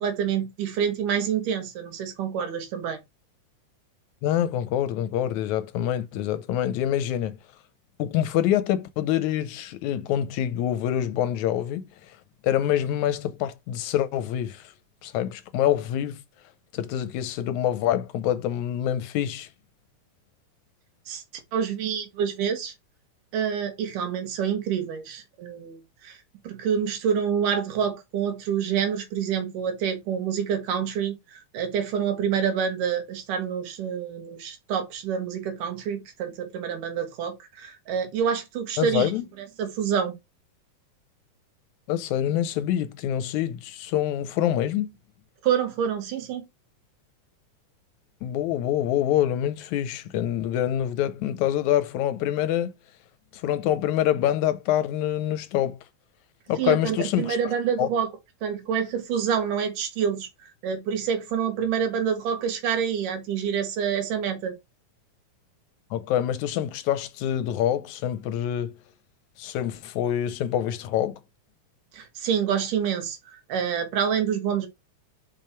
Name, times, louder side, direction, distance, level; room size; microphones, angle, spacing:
voice 1, 0.0-3.0 21.1-21.2 21.5-22.7 23.3-26.2 26.4-39.1 39.6-40.2 45.4-46.5 56.6-58.1 58.4-64.6 71.9-74.7, right 7 dB, 90° right, 3.1 m, -27 dB
voice 2, 4.2-7.4 8.0-12.2 12.4-14.7 15.0-16.2 16.7-19.5 38.8-39.2 41.9-44.9 48.2-52.7 53.3-55.8 56.5-57.4 57.8-57.9 65.9-68.8 69.4-71.2, left 11 dB, 80° left, 1.9 m, -26 dB
5.5 x 5.3 x 4.4 m
omnidirectional pair, 3.6 m